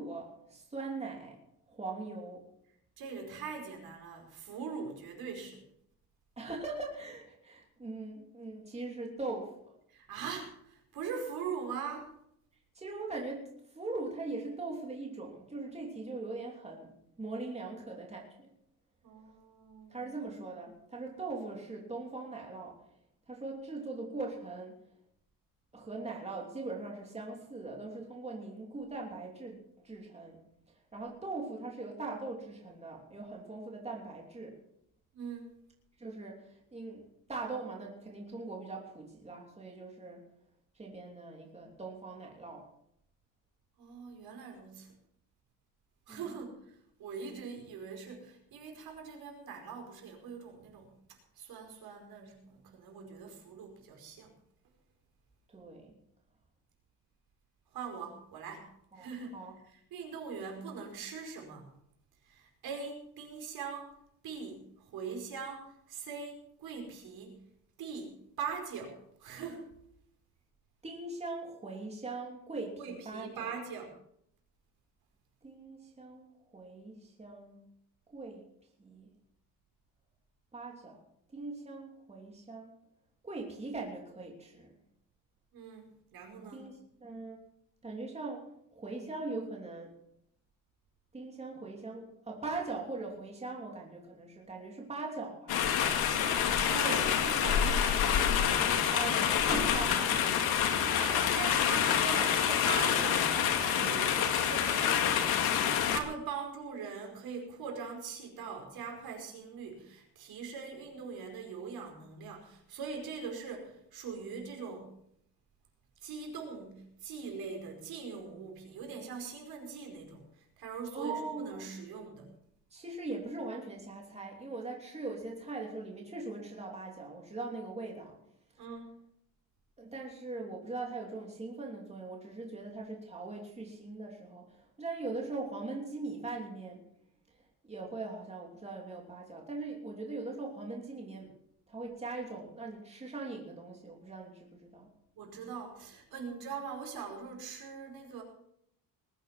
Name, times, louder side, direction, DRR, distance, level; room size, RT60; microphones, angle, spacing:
voice 1, 0.0-1.4 1.7-2.5 6.4-9.5 12.7-16.9 17.2-18.5 19.9-22.8 23.3-24.8 25.7-30.4 30.9-34.6 36.0-40.2 40.8-42.7 46.1-46.2 55.5-55.9 59.0-59.1 59.3-59.5 70.8-73.5 75.4-76.3 76.5-77.6 78.1-78.4 78.8-79.1 80.5-81.0 81.3-82.7 83.2-84.8 86.5-87.4 87.8-89.9 91.1-95.5 98.8-100.6 120.9-121.6 122.7-128.2 129.8-136.8 137.6-141.3 141.7-144.9, right 3 dB, 15° right, -1 dB, 3.0 m, -41 dB
voice 2, 3.0-5.6 9.9-12.1 19.0-20.1 35.1-35.6 43.8-44.9 46.1-50.9 51.4-54.3 57.7-58.7 58.9-61.7 62.3-63.9 64.2-64.6 64.9-67.4 67.8-69.8 72.8-73.9 85.5-86.7 96.7-98.1 100.7-114.9 116.0-120.3 120.6-122.3 128.6-129.0 145.1-148.2, right 5 dB, 70° right, 2 dB, 5.0 m, -42 dB
sound 1, 95.5-106.0, left 8 dB, 70° left, 2.1 m, -27 dB
20.5 x 9.1 x 5.9 m, 0.72 s
cardioid pair, 145°, 38 cm